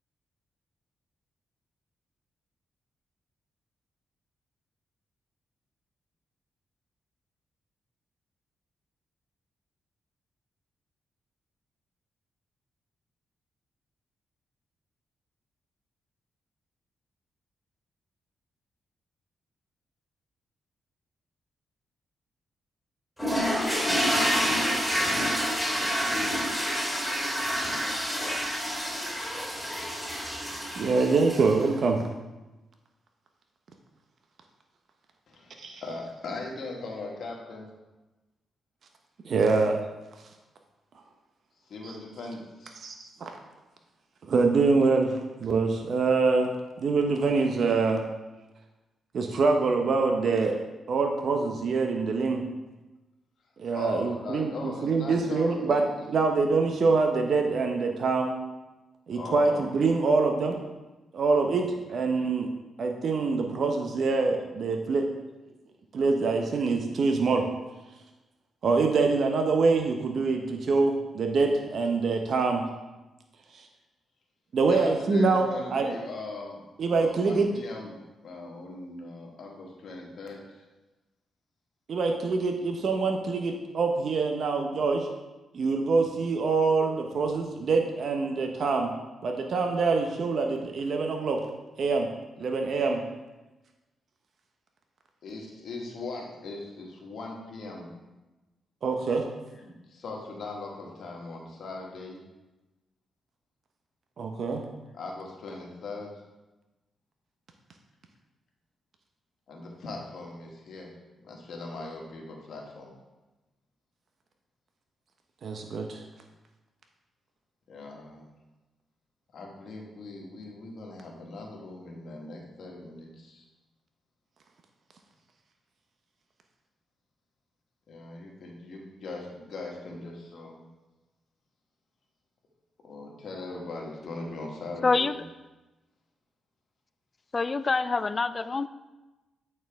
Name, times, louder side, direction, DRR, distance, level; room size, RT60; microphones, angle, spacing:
sound 1, 23.2-31.7, equal, ahead, 2.2 m, -28 dB
voice 1, 30.8-32.0 35.6-35.8 39.2-39.8 41.8-42.0 42.8-42.9 43.2-43.3 44.3-46.5 46.8-48.0 49.1-50.6 50.9-52.4 53.6-58.3 59.1-60.6 61.1-62.5 62.8-65.1 65.9-67.4 68.6-72.6 73.5-73.6 74.5-75.9 76.8-77.5 81.9-85.1 85.5-88.9 89.2-91.4 91.8-92.1 92.4-93.0 98.8-99.3 104.2-104.6 115.4-116.0, right 4 dB, 65° right, 3 dB, 0.6 m, -25 dB
voice 2, 35.3-37.7 41.7-42.8 53.7-56.1 59.1-59.7 74.6-76.7 76.9-80.6 95.2-97.9 99.5-102.2 104.9-106.1 109.5-111.0 111.2-112.9 117.7-118.3 119.3-123.4 127.9-130.6 132.8-135.2 137.6-137.7, left 3 dB, 70° left, 0 dB, 1.4 m, -40 dB
voice 3, 134.8-135.2 137.3-138.7, left 4 dB, 40° left, 14 dB, 0.3 m, -26 dB
8.4 x 4.4 x 3.5 m, 1.1 s
cardioid pair, 70°, 0 cm